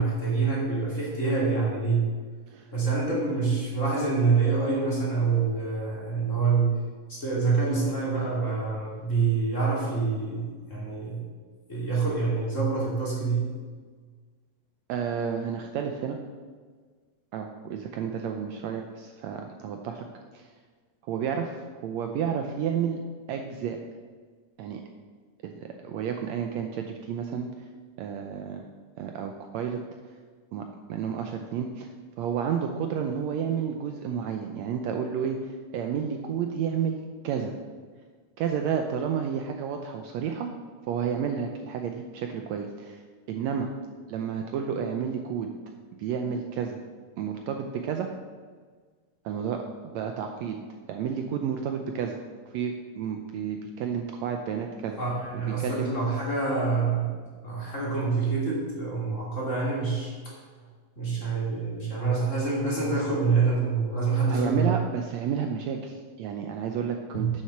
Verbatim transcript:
محتاجينك بيبقى في احتياج يعني ليك. بس هل أنت مش ملاحظ إن ال إيه آي مثلًا أو ال اللي هو الس الذكاء الاصطناعي بقى بقى بيعرف ي يعني ياخد يعني يضبّط الtask دي؟ آآ هنختلف هنا، أو إذا كان ده لو مش رأيك بس فأوضّح لك. هو بيعرف هو بيعرف يعمل أجزاء، يعني ال وليكن أيًا كان ChatGPT مثلًا، آآ أو Copilot، هُم بما إنّهم أشهر اتنين، فهو عنده القدرة إن هو يعمل جزء معيّن. يعني أنت قُل له إيه، اعمل لي كود يعمل كذا. كذا ده طالما هي حاجة واضحة وصريحة، فهو هيعمل لك الحاجة دي بشكل كويس. إنما لمّا هتقول له اعمل لي كود بيعمل كذا مرتبط بكذا، فالموضوع بقى تعقيد. اعمل لي كود مرتبط بكذا، وفي م بي بيكلم قواعد بيانات كذا، آه، يعني قصدك وبيكلم. لو حاجة لو حاجة complicated أو معقدة يعني مش مش هي مش هيعملها صح، لازم لازم تاخد بني آدم في الموضوع، لازم حد يفهم هيعملها، بس هيعملها بمشاكل. يعني أنا عايز أقول لك كنت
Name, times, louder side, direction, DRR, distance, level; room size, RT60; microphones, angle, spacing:
voice 1, 0.0-2.1 2.7-6.8 7.1-11.2 11.7-13.5 55.0-57.1 57.4-60.4 61.0-64.8 67.1-67.3, right 4 dB, 25° left, -5 dB, 2.8 m, -26 dB
voice 2, 14.9-16.2 17.3-20.0 20.3-20.5 21.1-23.0 23.3-23.8 24.6-24.8 25.4-27.5 28.0-28.6 29.0-29.8 30.5-31.9 32.2-37.5 38.4-40.5 40.9-43.0 43.3-43.7 44.1-45.5 46.0-46.8 47.2-48.1 49.2-49.6 49.9-50.6 50.9-52.2 52.5-54.9 55.3-55.9 64.3-67.4, right 7 dB, 90° right, 4 dB, 1.5 m, -31 dB
9.6 x 6.6 x 7.0 m, 1.5 s
omnidirectional pair, 4.0 m